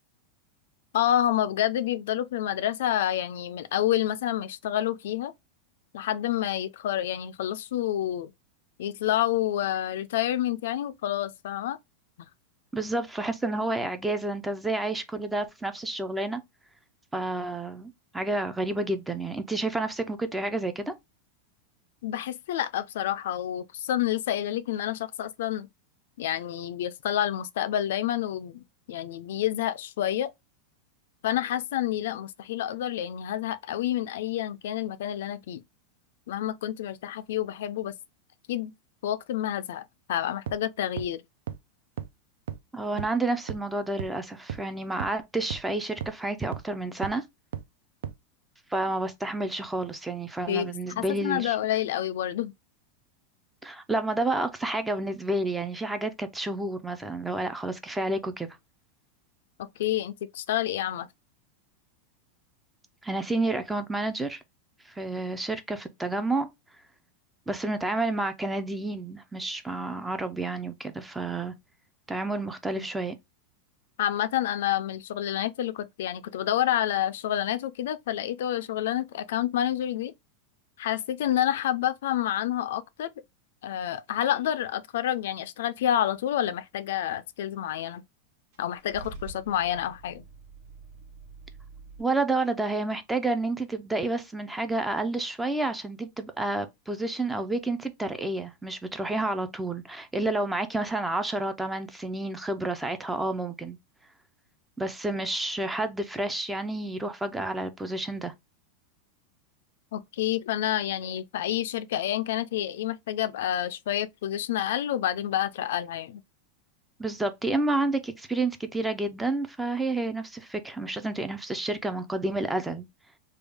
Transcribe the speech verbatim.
اه، هما بجد بيفضلوا في المدرسة يعني من اول مثلا ما يشتغلوا فيها لحد ما يتخر يعني يخلصوا، يطلعوا ريتايرمنت يعني وخلاص، فاهمة. بالظبط، بحس ان هو اعجاز، انت ازاي عايش كل ده في نفس الشغلانة؟ ف حاجة غريبة جدا. يعني انت شايفة نفسك ممكن تبقي حاجة زي كده؟ بحس لا بصراحة، وخصوصا إن لسه قايله لك ان انا شخص اصلا يعني بيطلع المستقبل دايما، ويعني بيزهق شوية. فانا حاسة اني لا، مستحيل اقدر، لاني هزهق قوي من ايا كان المكان اللي انا فيه، مهما كنت مرتاحة فيه وبحبه، بس اكيد في وقت ما هزهق، هبقى محتاجة التغيير. اه، انا عندي نفس الموضوع ده للأسف. يعني ما قعدتش في اي شركة في حياتي اكتر من سنة، فما بستحملش خالص يعني. فانا بس بالنسبة حاسة لي ان ده الش... قليل قوي برضو. لا، ما ده بقى اقصى حاجة بالنسبة لي. يعني في حاجات كانت شهور مثلا، لو لا خلاص كفاية عليكم كده. اوكي، انتي بتشتغلي ايه عامة؟ انا سينيور اكاونت مانجر في شركة في التجمع، بس بنتعامل مع كنديين مش مع عرب يعني وكده، فتعامل مختلف شوية. عامة انا من الشغلانات اللي كنت يعني كنت بدور على شغلانات وكده، فلقيت شغلانة account manager دي، حسيت ان انا حابة افهم عنها اكتر. أه هل اقدر اتخرج يعني اشتغل فيها على طول، ولا محتاجة سكيلز معينة، او محتاجة اخد كورسات معينة او حاجة؟ ولا ده ولا ده، هي محتاجة ان انتي تبدأي بس من حاجة اقل شوية، عشان دي بتبقى position او vacancy بترقية، مش بتروحيها على طول. الا لو معاكي مثلا عشرة تمن سنين خبرة، ساعتها اه ممكن. بس مش حد فريش يعني يروح فجأة على البوزيشن ده. اوكي، فانا يعني في اي شركة ايا كانت هي ايه، محتاجة ابقى شوية في بوزيشن اقل وبعدين بقى اترقى لها يعني. بالظبط، يا اما عندك experience كتيرة جدا، فهي هي نفس الفكرة، مش لازم تبقي نفس الشركة من قديم الأزل.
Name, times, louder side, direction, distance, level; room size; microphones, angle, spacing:
voice 1, 0.9-5.3 5.9-8.3 8.8-11.8 22.0-25.7 26.2-28.6 28.9-30.3 31.2-35.6 36.3-37.9 38.5-38.7 39.0-41.2 50.5-52.5 59.6-61.1 72.8-72.9 74.0-80.1 80.8-83.1 83.6-88.0 88.6-90.2 109.9-116.2, left 11 dB, 75° left, 0.3 m, -28 dB
voice 2, 12.7-16.4 17.1-20.9 42.7-47.2 48.7-51.6 53.6-58.5 63.0-64.4 64.9-66.5 67.5-71.5 72.1-73.2 92.0-103.8 104.8-108.3 117.0-122.9, right 2 dB, 5° right, 0.4 m, -30 dB
sound 1, 40.5-40.6 41.0-41.1 41.5-41.6 42.0-42.1 42.5-42.6 43.0-43.1 43.5-43.6 44.0-44.1 44.5-44.6 45.0-45.1 45.5-45.6 46.0-46.1 46.5-46.6 47.0-47.1 47.5-47.6 48.0-48.1, right 9 dB, 80° right, 0.4 m, -33 dB
Car / Engine starting / Idling, 88.5-92.0, right 3 dB, 60° right, 1.2 m, -46 dB
3.3 x 2.3 x 3.3 m
supercardioid pair, 165°, 0 cm